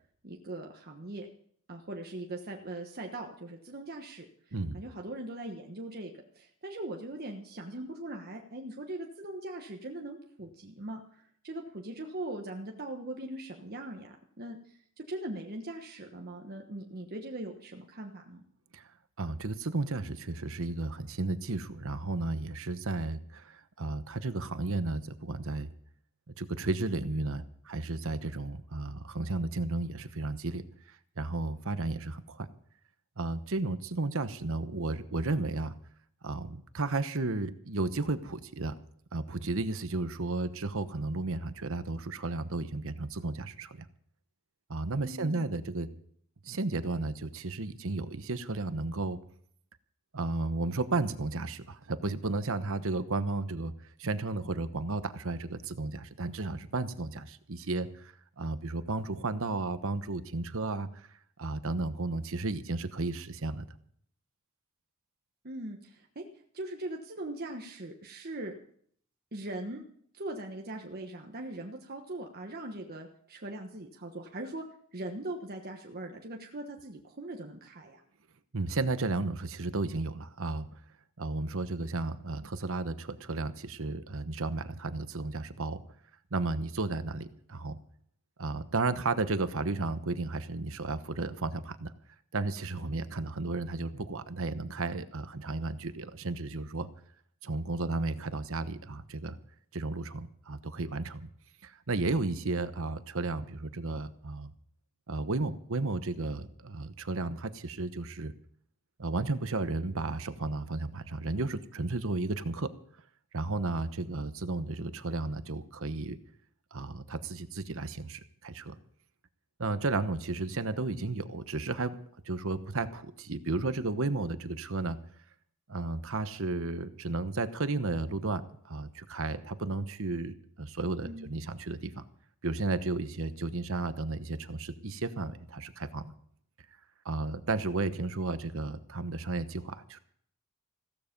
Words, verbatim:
一个行业啊，或者是一个赛呃赛道，就是自动驾驶，嗯。感觉好多人都在研究这个，但是我就有点想象不出来，哎，你说这个自动驾驶真的能普及吗？这个普及之后，咱们的道路会变成什么样儿呀？那就真的没人驾驶了吗？那你你对这个有什么看法呢？啊，这个自动驾驶确实是一个很新的技术，然后呢，也是在，呃，它这个行业呢，在不管在这个垂直领域呢，还是在这种呃横向的竞争也是非常激烈，然后发展也是很快。啊，这种自动驾驶呢，我我认为啊，啊，它还是有机会普及的。啊，普及的意思就是说，之后可能路面上绝大多数车辆都已经变成自动驾驶车辆。啊，那么现在的这个现阶段呢，就其实已经有一些车辆能够，呃，我们说半自动驾驶吧，它不不能像它这个官方这个宣称的或者广告打出来这个自动驾驶，但至少是半自动驾驶。一些啊，比如说帮助换道啊，帮助停车啊，啊等等功能，其实已经是可以实现了的。嗯，哎，就是这个自动驾驶是人坐在那个驾驶位上，但是人不操作啊，让这个车辆自己操作，还是说人都不在驾驶位儿了，这个车它自己空着就能开呀？嗯，现在这两种车其实都已经有了啊。呃，我们说这个像呃特斯拉的车车辆，其实呃你只要买了它那个自动驾驶包，那么你坐在那里，然后啊、当然它的这个法律上规定还是你手要扶着方向盘的，但是其实我们也看到很多人他就是不管，他也能开呃很长一段距离了，甚至就是说从工作单位开到家里啊，这个这种路程啊都可以完成。那也有一些啊车辆，比如说这个啊呃 Waymo Waymo 这个呃车辆，它其实就是呃完全不需要人把手放到方向盘上，人就是纯粹作为一个乘客，然后呢这个自动的这个车辆呢就可以啊它自己自己来行驶开车。那这两种其实现在都已经有，只是还就是说不太普及。比如说这个 Waymo 的这个车呢，嗯，它是只能在特定的路段啊去开，它不能去呃所有的就是你想去的地方。比如现在只有一些旧金山啊等等一些城市一些范围它是开放的。啊，但是我也听说啊这个他们的商业计划就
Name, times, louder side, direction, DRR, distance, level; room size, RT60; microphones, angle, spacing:
voice 1, 0.2-1.3 1.7-18.4 45.0-45.5 65.4-66.3 66.5-68.5 69.3-69.8 70.1-74.7 74.9-78.0 131.0-131.3, right 1 dB, 45° right, 2 dB, 1.3 m, -40 dB
voice 2, 19.2-25.7 26.4-30.6 30.9-32.5 33.2-35.7 36.2-38.7 39.1-43.8 44.7-45.9 46.4-49.2 50.1-53.7 54.0-60.9 61.4-63.6 78.5-80.7 81.2-85.8 86.3-87.8 88.4-91.9 92.3-96.9 97.4-99.4 99.7-101.3 101.6-104.5 105.1-108.3 109.0-112.7 113.3-116.2 116.7-118.7 119.6-122.0 122.2-125.0 125.7-132.0 132.4-136.1 137.0-140.0, right 3 dB, 65° right, 12 dB, 1.0 m, -33 dB
15.5 x 14.0 x 5.3 m, 0.62 s
head